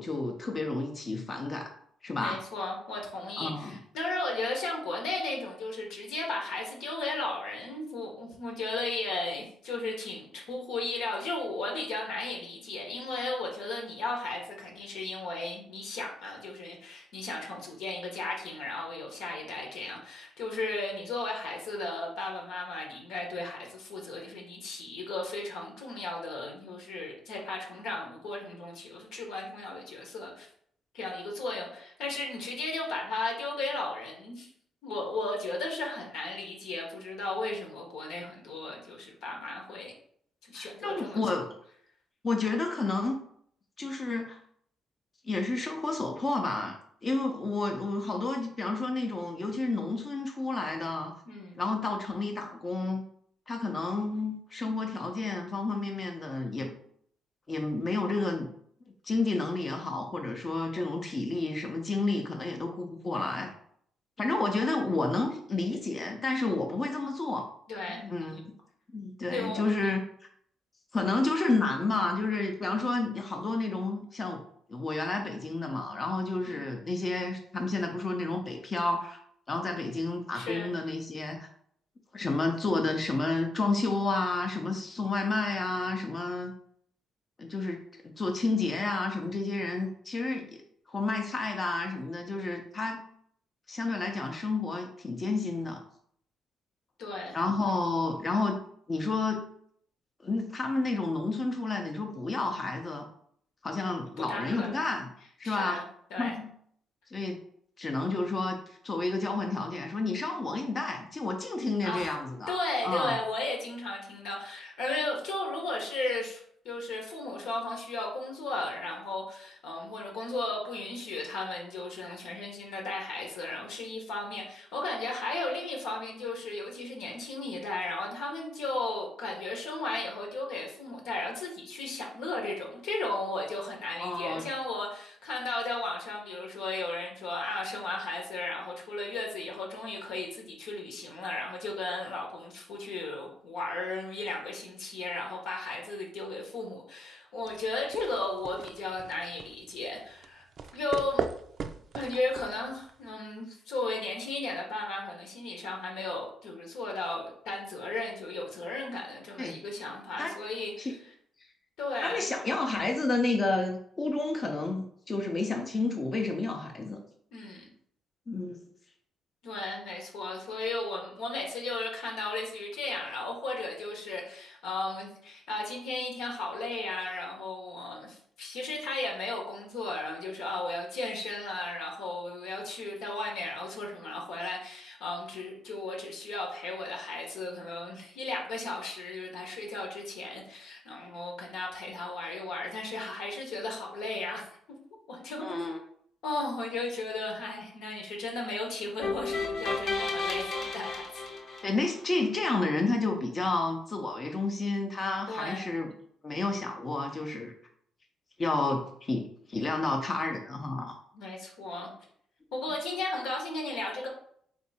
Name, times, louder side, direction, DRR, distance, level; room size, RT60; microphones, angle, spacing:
voice 1, 0.0-1.7 2.0-2.4 3.4-3.8 40.5-41.4 42.2-43.2 43.8-44.4 45.3-51.1 51.6-53.0 53.5-56.7 57.5-58.5 59.0-63.5 64.2-67.5 67.9-68.4 68.9-70.0 70.9-74.4 74.7-79.2 79.5-81.5 82.1-86.5 87.4-87.8 88.2-90.6 90.9-93.0 93.7-95.8 97.3-98.6 98.9-99.4 100.2-103.1 103.6-105.1 105.4-105.8 106.2-106.5 107.1-107.4 107.8-108.6 108.8-112.6 112.8-113.2 134.0-134.4 159.4-159.5 160.2-160.3 160.8-161.0 162.0-167.0 168.3-168.6 195.4-195.8 201.6-205.9 206.2-207.5 208.4-210.9, left 3 dB, 35° left, 3 dB, 0.6 m, -31 dB
voice 2, 2.2-30.5 30.9-34.5 34.8-39.9 40.4-41.2 51.3-51.6 67.7-68.0 69.3-69.6 76.4-76.7 80.3-80.7 97.0-97.4 104.2-104.8 105.4-105.8 106.1-106.3 111.8-112.1 112.5-150.5 150.7-151.2 151.9-161.0 161.8-162.3 167.3-167.7 169.4-194.5 195.1-195.7 196.2-201.2 205.3-205.7 211.1-211.9 212.5-214.1, left 2 dB, 85° left, 1 dB, 1.1 m, -35 dB
sound 1, 147.4-153.1, right 5 dB, 55° right, 0.4 m, -39 dB
sound 2, 199.0-202.2, left 4 dB, 60° left, 0.8 m, -33 dB
3.5 x 2.6 x 4.1 m, 0.65 s
cardioid pair, 90°, 0 cm